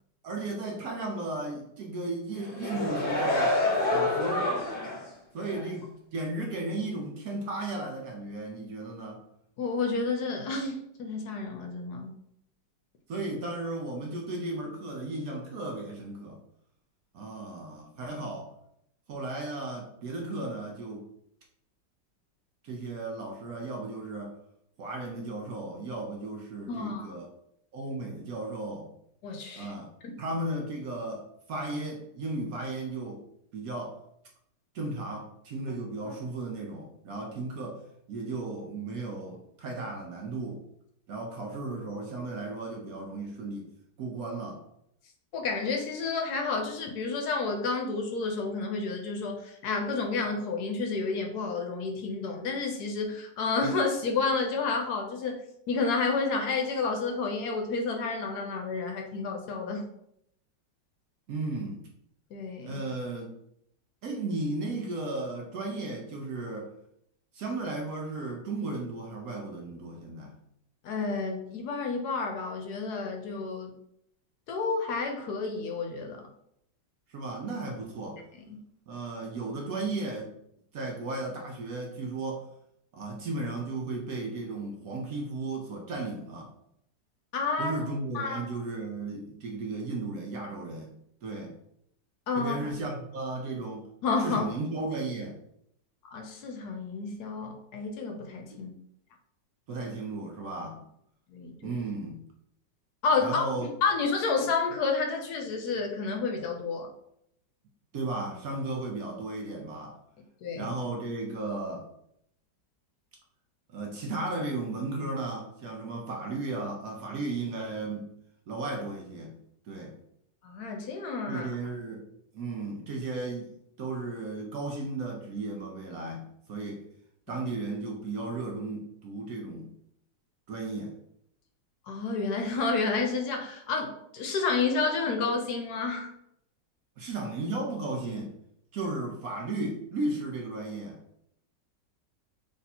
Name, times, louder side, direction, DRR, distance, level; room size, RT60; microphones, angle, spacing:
voice 1, 0.2-3.6 3.9-4.5 5.3-9.2 13.1-16.4 17.1-18.5 19.1-21.1 22.6-24.4 24.8-27.3 27.7-28.9 29.6-29.9 30.2-33.2 33.5-34.0 34.7-37.8 38.1-40.6 41.1-43.7 44.0-44.6 61.3-61.9 62.6-63.3 64.0-66.7 67.3-70.4 77.1-78.2 78.9-80.3 80.7-82.5 82.9-86.5 87.6-90.9 91.2-91.6 92.4-93.9 94.2-95.4 98.5-98.6 99.7-100.8 101.6-102.3 103.2-103.7 107.9-110.0 110.5-111.9 113.7-118.1 118.5-119.4 119.7-120.0 121.3-122.0 122.3-123.5 123.8-126.8 127.3-129.7 130.5-130.9 137.0-138.3 138.7-141.0, right 2 dB, 65° right, 1 dB, 0.9 m, -35 dB
sound 1, 2.3-5.1 5.5-5.6, left 2 dB, 40° left, 0.9 m, -27 dB
voice 2, 9.6-12.1 26.7-27.2 29.2-29.8 30.0-30.1 36.0-36.2 45.3-55.3 55.7-59.8 62.3-62.8 70.8-73.7 74.5-76.3 78.5-78.6 87.3-87.8 88.1-88.4 92.3-92.7 94.0-94.5 96.0-98.7 101.3-101.8 103.0-103.4 103.8-106.9 110.4-110.7 120.4-121.5 127.3-127.5 131.9-136.1, left 4 dB, 70° left, 3 dB, 1.1 m, -30 dB
3.4 x 2.7 x 4.1 m, 0.75 s
omnidirectional pair, 1.9 m